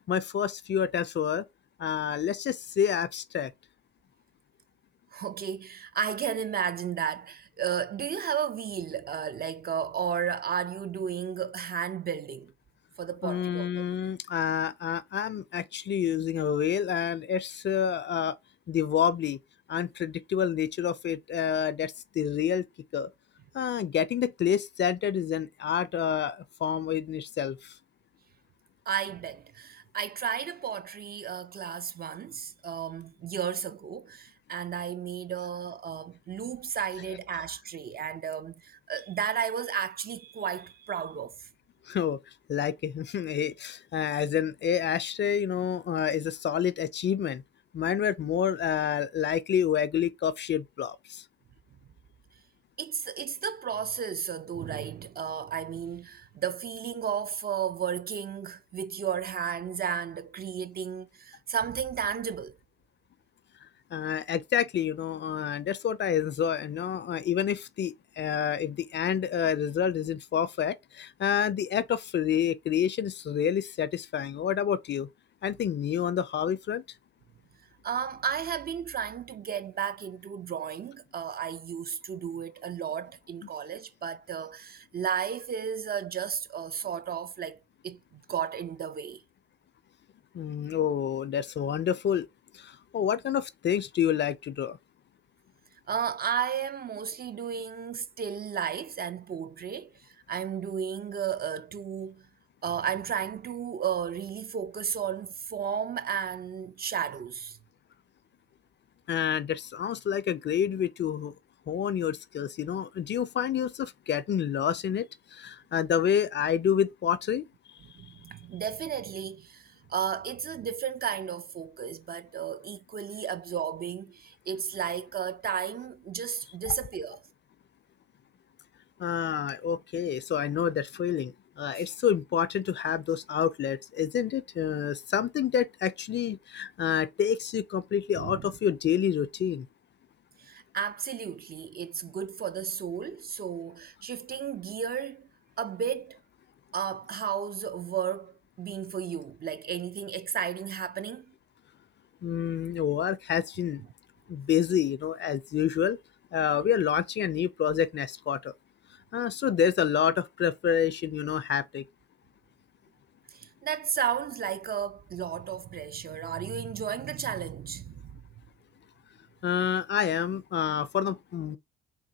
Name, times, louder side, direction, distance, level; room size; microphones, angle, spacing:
voice 1, 0.1-1.4 1.8-3.5 13.2-18.3 18.7-19.4 19.7-22.7 22.9-23.1 23.5-27.8 41.9-42.2 42.5-47.4 47.7-51.2 63.9-75.1 75.4-76.8 90.3-92.3 92.5-94.8 109.1-111.3 111.7-117.5 126.7-126.8 129.0-139.7 152.2-153.8 154.3-156.0 156.3-158.5 159.1-161.8 169.4-171.6, left 9 dB, 35° left, 0.4 m, -28 dB
voice 2, 5.1-12.5 13.0-13.7 28.9-41.5 52.8-62.5 77.8-87.6 87.8-89.2 95.9-102.3 102.6-107.6 118.0-127.2 131.8-131.9 138.2-138.5 140.4-145.3 145.6-146.2 146.7-151.3 163.3-168.2, right 8 dB, 30° right, 0.4 m, -33 dB
3.7 x 2.2 x 2.7 m
hypercardioid pair, 50°, 31 cm